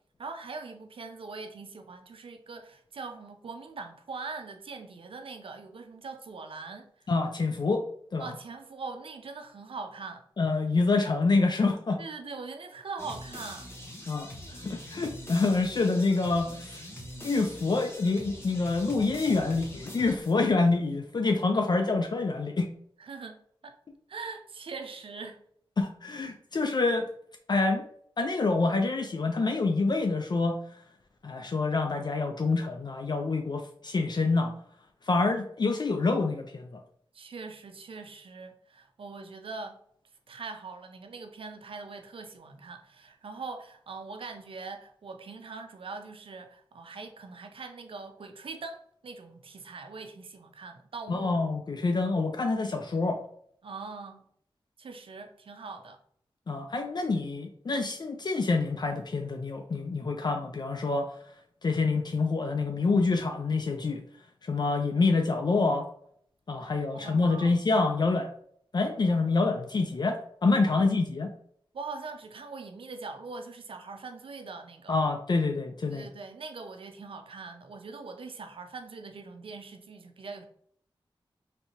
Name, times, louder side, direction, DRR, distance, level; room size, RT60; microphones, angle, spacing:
voice 1, 0.2-6.9 8.2-10.3 12.0-13.7 23.0-23.4 23.6-23.8 24.1-25.4 37.1-39.8 40.3-51.4 53.6-54.2 54.8-56.0 66.6-67.6 70.8-70.9 71.7-75.0 75.9-80.5, right 4 dB, 80° right, 6 dB, 0.5 m, -42 dB
voice 2, 7.1-7.8 8.1-8.3 10.4-12.0 14.1-16.8 17.2-22.7 25.8-27.1 27.5-27.8 28.2-30.6 31.2-34.5 35.0-36.8 51.1-53.2 56.5-61.1 61.6-64.0 64.4-65.9 66.5-68.3 68.7-71.3 74.9-76.1, left 3 dB, 50° left, 4 dB, 0.4 m, -27 dB
sound 1, 13.0-20.6, equal, 30° left, 1.0 m, -43 dB
3.3 x 2.8 x 2.7 m, 0.64 s
cardioid pair, 50°, 9 cm